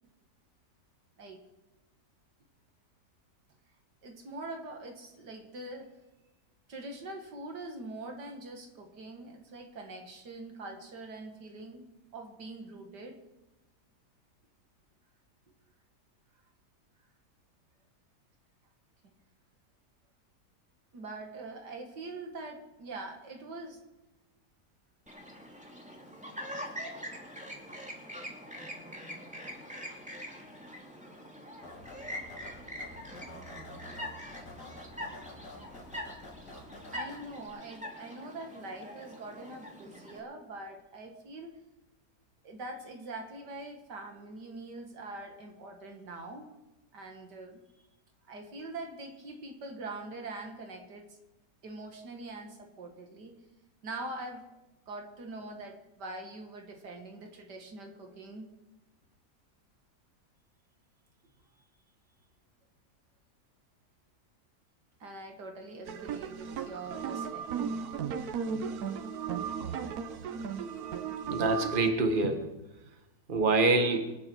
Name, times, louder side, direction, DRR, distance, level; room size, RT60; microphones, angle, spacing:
voice 1, 4.0-5.9 6.7-11.9 12.1-13.2 20.9-23.8 25.2-25.6 34.8-34.9 36.9-41.6 42.4-46.5 46.9-47.8 48.3-51.2 51.6-53.3 53.8-54.4 54.9-58.5 65.0-68.0 70.6-71.2, right 2 dB, 90° right, 3 dB, 2.6 m, -43 dB
Chirp tweet, 25.1-40.2, equal, 5° right, 2.3 m, -44 dB
sound 1, 31.6-37.5, left 1 dB, 85° left, 3.1 m, -49 dB
sound 2, 65.9-71.9, right 7 dB, 65° right, 1.3 m, -36 dB
voice 2, 71.3-72.5 73.3-74.0, right 3 dB, 30° right, 5 dB, 1.7 m, -25 dB
26.5 x 9.6 x 4.7 m, 1.0 s
omnidirectional pair, 1.8 m